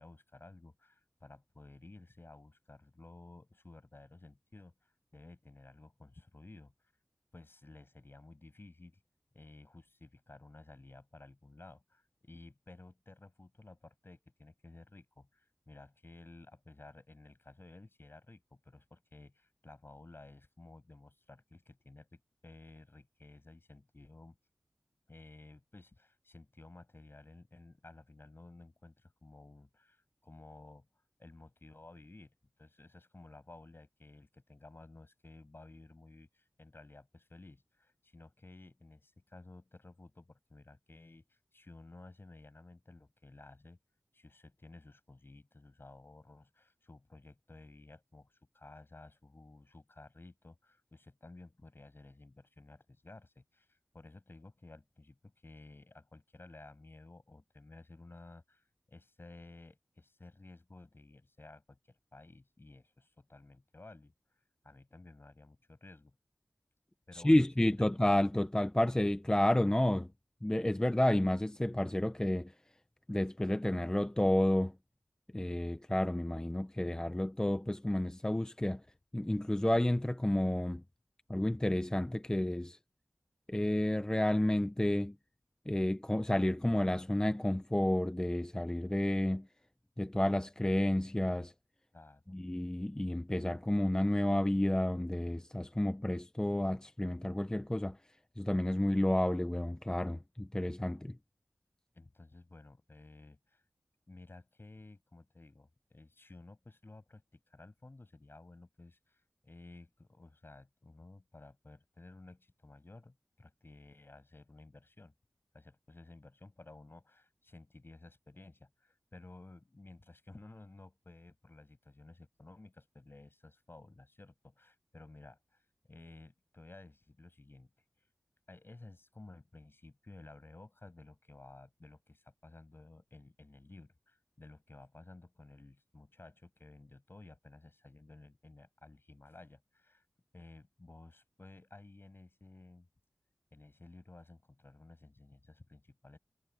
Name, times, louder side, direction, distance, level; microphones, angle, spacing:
voice 1, 0.0-6.7 7.3-9.0 9.3-24.4 25.1-43.8 44.1-64.1 64.6-66.2 67.1-67.5 67.8-67.9 91.9-92.4 101.9-103.6 104.1-115.1 115.5-127.7 128.5-140.0 140.3-142.9 143.5-146.2, left 2 dB, 45° left, 8.0 m, -55 dB
voice 2, 67.2-70.1 70.4-72.5 73.1-74.7 75.3-78.8 79.1-80.8 81.3-82.8 83.5-85.1 85.7-89.4 90.0-91.5 92.3-98.0 98.4-101.1, left 1 dB, 15° left, 0.5 m, -30 dB
wide cardioid pair, 55°, 5 cm